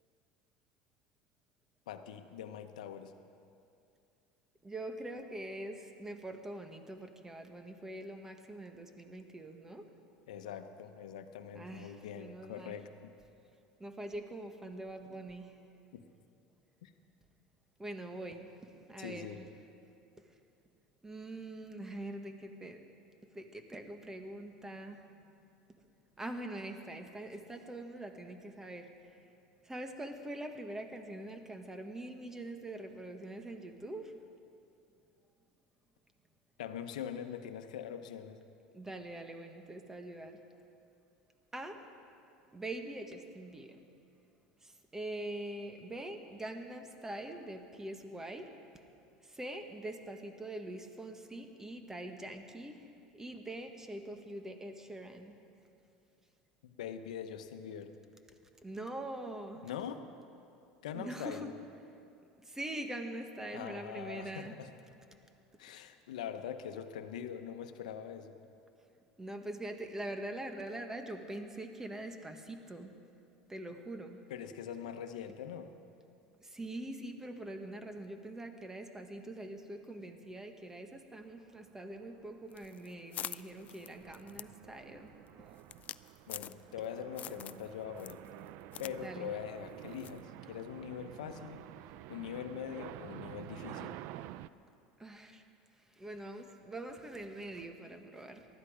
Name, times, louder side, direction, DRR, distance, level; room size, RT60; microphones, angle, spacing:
voice 1, 1.9-3.1 10.3-13.1 16.8-16.9 19.0-19.4 36.6-38.4 56.6-57.9 59.6-60.0 60.8-61.5 63.5-64.7 65.6-68.4 74.3-75.7 86.3-88.2 88.8-94.0, left 8 dB, 85° left, 8 dB, 1.0 m, -43 dB
voice 2, 4.6-9.8 11.5-12.8 13.8-15.5 17.8-18.5 18.9-19.4 20.2-20.3 21.0-22.8 23.3-25.1 26.2-28.9 29.6-34.1 38.7-40.4 41.5-41.8 42.5-43.8 44.6-48.5 49.2-55.4 58.6-59.7 60.9-61.6 62.4-64.6 69.2-72.9 73.5-74.2 76.4-85.1 85.4-85.5 89.0-89.3 95.0-95.4 95.9-98.5, right 1 dB, 10° right, 6 dB, 1.5 m, -43 dB
sound 1, 81.5-81.7 82.2-94.5, right 14 dB, 60° right, 0.4 m, -50 dB
sound 2, 82.5-86.9 87.2-87.7 88.0-89.0 89.2-89.3 90.0-90.2, left 11 dB, 40° left, 0.3 m, -45 dB
19.5 x 13.0 x 5.0 m, 2.6 s
supercardioid pair, 95°, 4 cm